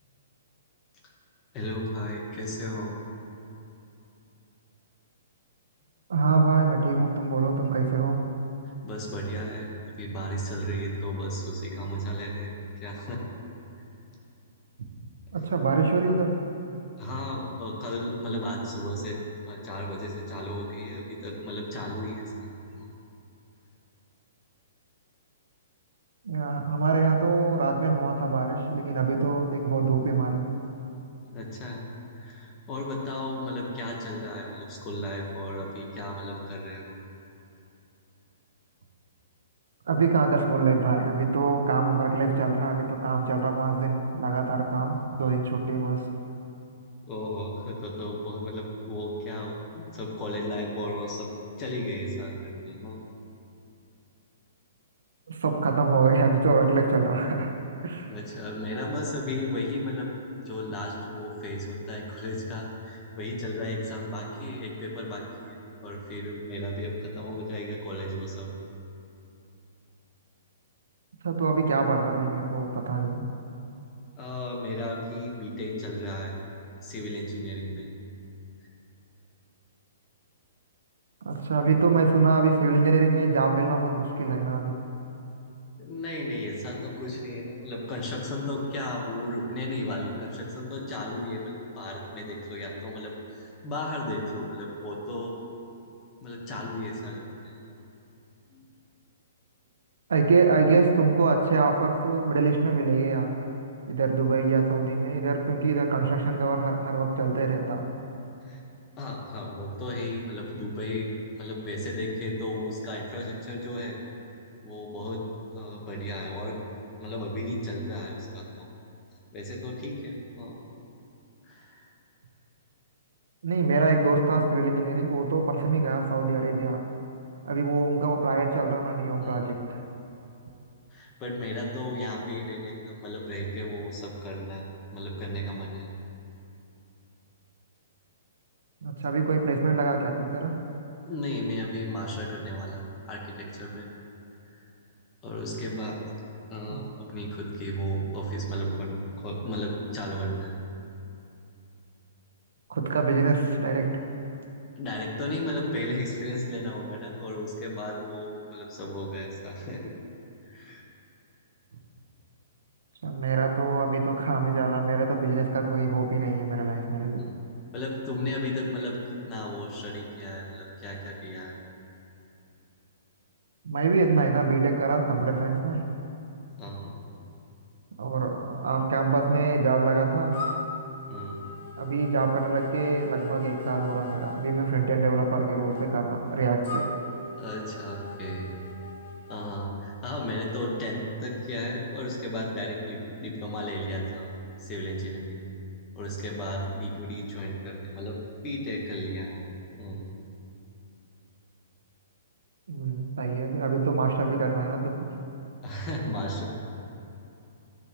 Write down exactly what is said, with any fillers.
Hello भाई, कैसे हो? हाँ भाई, मैं ठीक हूँ। तुम बोलो, तुम कैसे हो? बस बढ़िया है। अभी बारिश चल रही है तो बस उसी का मजा ले रहे हैं क्या। अच्छा, बारिश हो रही उधर? हाँ, अ, कल मतलब आज सुबह से अ, चार बजे से चालू हो गई है, अभी तक मतलब चालू ही है सारा दिन। हाँ। यहाँ हमारे यहाँ तो रात में हुआ था बारिश, लेकिन अभी तो देखो धूप ही मान लो। अच्छा है। और बताओ मतलब क्या चल रहा है, मतलब स्कूल लाइफ और अभी क्या मतलब कर रहे हो? अभी कहाँ का स्कूल लाइफ भाई, अभी तो काम वर्क लाइफ चल रहा है। अभी तो काम चल रहा, पाँच दिन लगातार काम, दो दिन छुट्टी बस। ओहो, तो तो बहुत मतलब वो क्या, सब कॉलेज लाइफ और वो सब चली गई साथ में मतलब। हाँ। सब खत्म हो गया, अभी तो वर्क लाइफ चल रहा है। अच्छा, मेरा बस अभी वही मतलब जो लास्ट वो फेज होता है कॉलेज का, वही चल रहा है। एग्जाम बाकी है, एक पेपर बाकी है, और फिर मेरा भी अब खत्म हो जाएगा कॉलेज वो सब। अच्छा, तो अभी क्या पढ़ रहा था, मेरे को पता है तो? आ, मेरा अभी बीटेक चल रहा है सिविल इंजीनियरिंग में। अच्छा, अभी तो मैं सुना अभी सिविल इंजीनियरिंग में जॉब मिलना बहुत मुश्किल है ना अभी। नहीं नहीं, ऐसा तो कुछ नहीं है। मतलब कंस्ट्रक्शन तो क्या, वो रुकने नहीं वाली, कंस्ट्रक्शन तो चालू ही है। मतलब भारत में देख लो या तो मतलब बाहर देख लो, मतलब वो तो मतलब चालू ही है सारा। आई गे आई गेस तुमको अच्छे ऑफर्स मिडिल ईस्ट में मिलेंगे यार, इधर दुबई या सऊदी में, इधर क्योंकि इधर कंस्ट्रक्शन का वर्क हर, हर वक्त चलते रहता। हाँ हाँ, वो तो है ही। मतलब दुबई मतलब वैसे देखे तो उसका इंफ्रास्ट्रक्चर जो है वो बहुत अ, बढ़िया है, और मतलब अभी भी चल रहा है उसका तो वैसे तो ठीक है। हाँ। नहीं, मेरा एक दोस्त था सिविल इंजीनियरिंग, वो तो परसों में गया सऊदी अरेबिया। अभी वो उनका वो प्रोजेक्ट चल रहा ना, नियॉन हाँ हाँ। प्रोजेक्ट। बट मेरा तो यहाँ पे ही रहने का मतलब रह के वो सब करना है, मतलब करने का मन है। अच्छा, अभी कोई प्लेसमेंट लगा क्या तुम मेरा? नहीं, मैं अभी मास्टर करने वाला हूँ आर्किटेक्चर में, और उसके बाद अ, अपनी खुद की वो ऑफिस मतलब खोल खोल- मतलब चालू करना है। खुद का बिजनेस डायरेक्ट? डायरेक्ट तो नहीं, मतलब पहले एक्सपीरियंस लेना होगा ना, और उसके बाद वो मतलब सब होगा ऐसा। अच्छा, मेरा तो अभी तो काम ही चला, मेरा तो बिजनेस का कोई होप ही नहीं है मेरे लाइफ में अभी। मतलब तुमने अभी तक मतलब कितना वो स्टडी किया है, मतलब क्या क्या किया है? मैं भी इतना ही था, बीटेक करा कंप्यूटर साइंस में। हाँ हाँ। और ऑफ कैंपस में जॉब लगा था। हम्म। अभी जॉब करने लग के लगभग एक साल हुआ मेरा। अभी मैं फ्रंट एंड डेवलपर के रोल पे कर रहा हूँ रिएक्ट पे। अच्छा, ओके। हाँ हाँ, मैंने तो टेंथ तक किया है, और उसके बाद डायरेक्ट डिप्लोमा ले लिया था सिविल इंजीनियरिंग, और उसके बाद बी टू डी ज्वाइन करके मतलब बी टेक कर लिया है। हम्म। हम्म, सही है। फिर अभी तो मास्टर भी करना है ना फिर तो। मास्टर।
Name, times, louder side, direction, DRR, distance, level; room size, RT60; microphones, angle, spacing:
voice 1, 1.5-2.9 8.8-9.7 10.0-13.2 17.0-19.2 19.5-22.2 22.8-22.9 31.2-31.8 32.1-36.9 47.0-51.3 51.6-53.0 58.1-60.1 60.4-68.5 74.2-76.3 76.8-77.9 85.8-95.4 96.2-97.5 98.5-98.7 108.4-108.6 109.0-114.0 114.6-115.3 115.5-116.6 117.0-118.7 119.3-120.6 121.4-121.8 129.2-129.4 130.9-134.6 134.9-135.9 141.1-143.9 144.5-144.7 145.2-146.0 146.5-150.6 154.8-159.8 160.5-160.8 167.2-167.3 167.7-169.0 169.3-171.5 176.6-176.9 181.1-181.4 187.4-188.5 189.3-194.3 194.6-195.4 195.9-198.2 198.4-199.4 199.8-200.0 205.6-206.4, left 1 dB, 20° left, -2 dB, 1.2 m, -34 dB
voice 2, 6.1-8.2 15.3-16.3 26.2-30.5 39.9-46.0 55.3-57.5 57.8-58.1 71.2-73.2 81.2-84.7 100.1-103.3 103.9-107.9 123.4-126.8 127.4-129.8 138.8-140.6 146.7-146.8 152.7-153.9 163.0-167.2 173.6-175.8 178.0-180.3 181.8-186.9 202.7-205.1, right 4 dB, 85° right, 4 dB, 1.0 m, -24 dB
sound 1, 180.3-189.5, left 3 dB, 50° left, 1.0 m, -39 dB
13.0 x 6.7 x 3.1 m, 2.8 s
hypercardioid pair, 165°, 0 cm